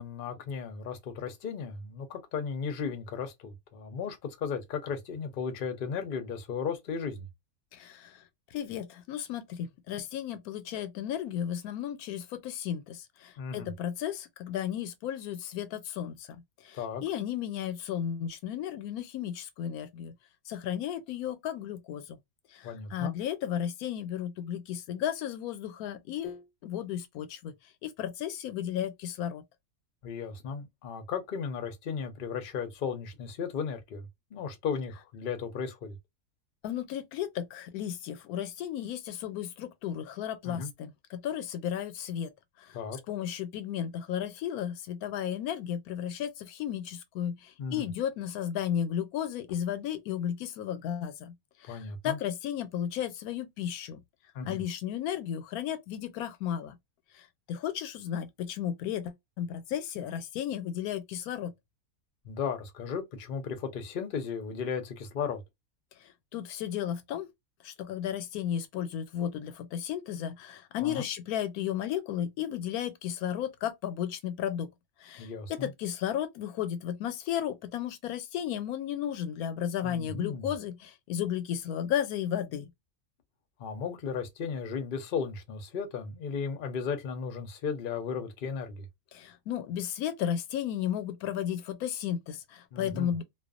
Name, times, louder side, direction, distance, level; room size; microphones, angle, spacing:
voice 1, 0.0-7.3 13.4-13.7 16.8-17.0 22.6-23.2 30.0-36.0 40.4-40.7 42.7-43.0 47.6-47.9 51.7-52.2 54.3-54.6 62.2-65.4 70.8-71.1 75.2-75.7 79.8-80.5 83.6-88.9 92.7-93.1, left 6 dB, 55° left, 0.6 m, -35 dB
voice 2, 7.7-8.1 8.5-16.4 16.7-20.1 20.5-22.0 22.9-27.5 27.8-29.4 36.6-42.3 43.1-47.3 47.7-51.3 51.7-54.0 54.5-56.8 57.5-61.5 66.3-67.3 67.6-74.7 75.0-82.7 89.1-93.2, left 10 dB, 90° left, 1.1 m, -34 dB
2.4 x 2.3 x 2.4 m
omnidirectional pair, 1.5 m